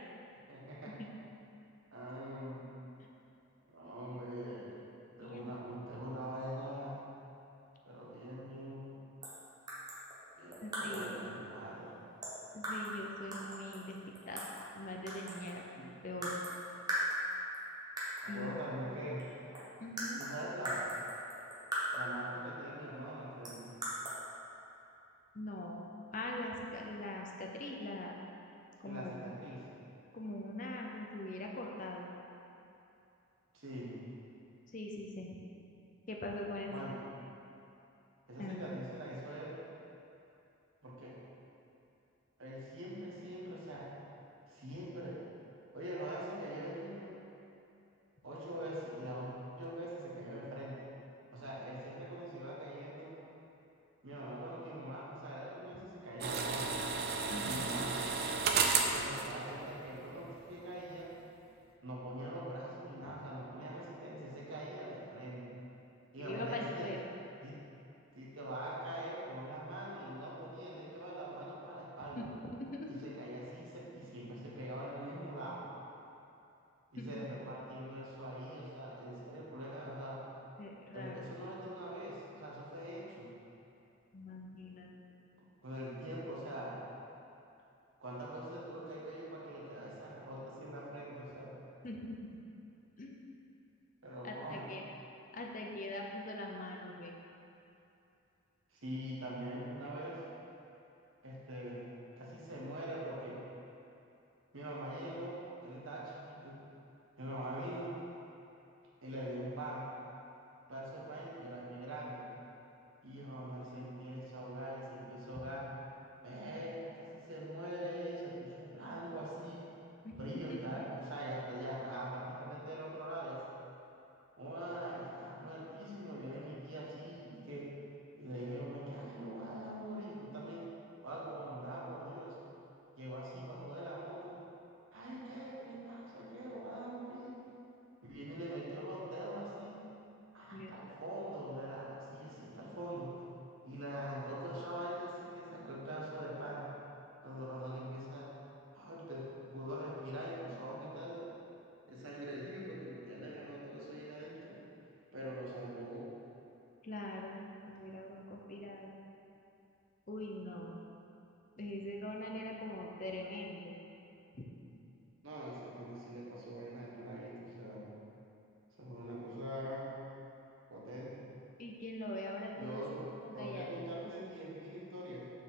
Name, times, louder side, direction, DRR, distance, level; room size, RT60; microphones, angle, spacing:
voice 1, 0.5-1.0 1.9-2.7 3.7-4.8 5.2-7.0 7.8-9.0 10.4-12.0 15.8-16.0 18.2-19.2 20.2-20.8 21.9-23.7 28.8-29.6 33.5-34.0 36.7-37.0 38.3-39.6 40.8-41.1 42.4-43.9 44.5-45.2 45.7-47.1 48.2-49.3 49.6-50.9 51.3-53.1 54.0-56.6 57.4-57.9 58.8-61.1 61.8-65.5 66.1-67.0 67.4-67.6 68.1-72.3 72.9-75.6 76.9-80.2 80.9-83.3 85.4-86.8 88.0-91.5 94.0-94.7 98.7-100.2 101.2-101.8 102.2-103.4 104.5-106.6 107.2-107.9 109.0-109.9 110.7-112.3 113.0-115.7 116.2-119.7 120.2-123.4 124.4-127.7 128.2-130.6 131.0-132.4 133.0-134.4 134.9-137.4 138.0-139.9 140.3-143.2 143.6-146.7 147.2-148.3 148.7-151.3 151.9-154.6 155.1-156.1 165.2-167.9 168.8-169.9 170.7-171.3 172.5-173.1 173.3-175.2, right 1 dB, 75° right, -5 dB, 1.5 m, -43 dB
sound 1, 9.2-9.4 9.7-11.2 12.2-13.0 13.3-14.7 15.1-15.6 16.2-16.6 16.9-17.6 18.0-18.3 19.2-19.3 19.5-22.2 23.4-24.2, equal, 20° right, 1.2 m, -39 dB
voice 2, 10.6-11.1 12.5-14.0 14.3-14.5 14.7-15.6 16.0-16.3 18.3-18.5 19.8-20.2 25.4-25.8 26.1-28.2 28.8-29.1 30.1-32.1 34.7-35.3 36.1-36.7 38.4-38.6 57.3-57.6 66.2-67.0 72.2-72.3 72.6-73.0 77.0-77.1 80.6-81.1 84.1-84.9 91.8-92.2 93.0-93.3 94.5-94.8 95.3-97.1 120.0-120.2 120.5-120.6 140.5-140.7 156.9-158.9 160.1-160.8 161.6-163.7 171.6-172.8 173.2-173.7, left 1 dB, 40° left, 0 dB, 0.7 m, -42 dB
sound 2, 56.2-60.2 60.5-60.6, right 4 dB, 50° right, 0.5 m, -33 dB
6.5 x 4.6 x 6.4 m, 2.8 s
head